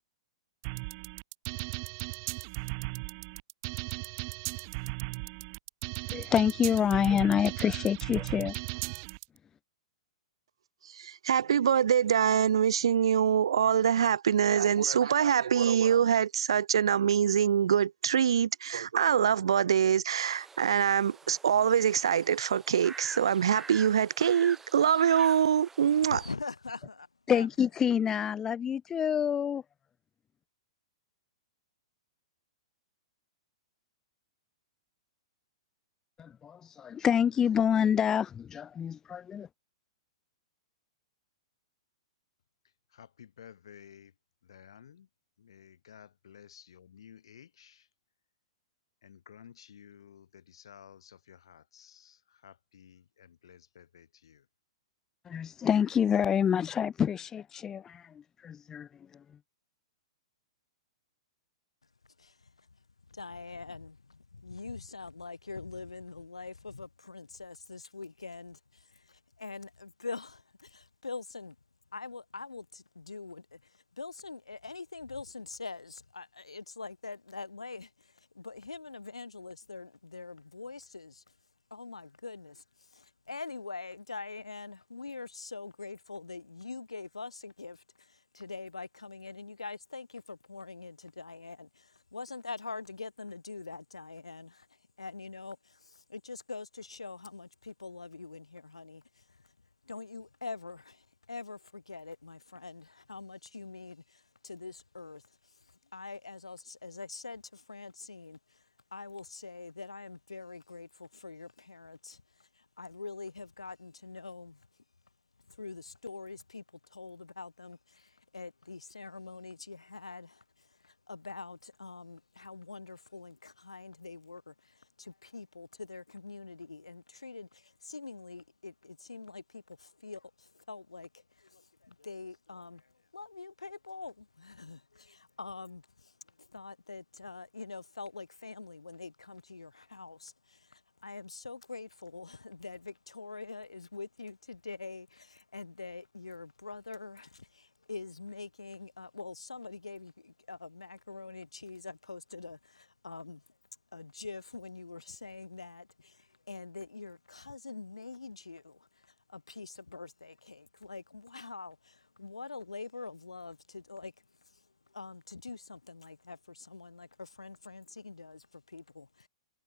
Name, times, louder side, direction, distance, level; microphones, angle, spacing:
sound 1, 0.6-9.2, right 30 dB, 35° right, 1.4 m, -37 dB
voice 1, 6.1-8.6 27.3-29.6 36.2-39.5 55.2-59.2, left 8 dB, 15° left, 0.8 m, -27 dB
voice 2, 10.9-26.2, right 8 dB, 60° right, 0.4 m, -25 dB
sound 2, 20.2-26.3, right 4 dB, 10° right, 2.2 m, -47 dB
voice 3, 26.1-27.1 27.3-27.4 62.2-62.3 63.1-68.6 69.1-71.5 71.9-73.6 74.0-77.9 78.3-81.2 81.7-82.6 82.9-87.8 88.3-94.7 95.0-95.6 96.1-99.0 99.9-101.0 101.3-104.0 104.4-105.2 105.9-108.4 108.9-112.2 112.8-114.6 115.6-116.6 116.9-118.1 118.3-120.4 121.1-124.5 125.0-130.3 130.7-131.1 131.5-132.8 133.1-135.8 136.5-140.3 140.7-153.4 153.9-156.1 156.5-158.8 159.3-164.1 164.9-168.5 168.7-169.3, left 4 dB, 75° left, 1.3 m, -44 dB
voice 4, 42.9-44.1 44.4-45.1 45.4-47.9 49.0-54.5, left 9 dB, 60° left, 3.1 m, -54 dB
figure-of-eight pair, 110°, 3 cm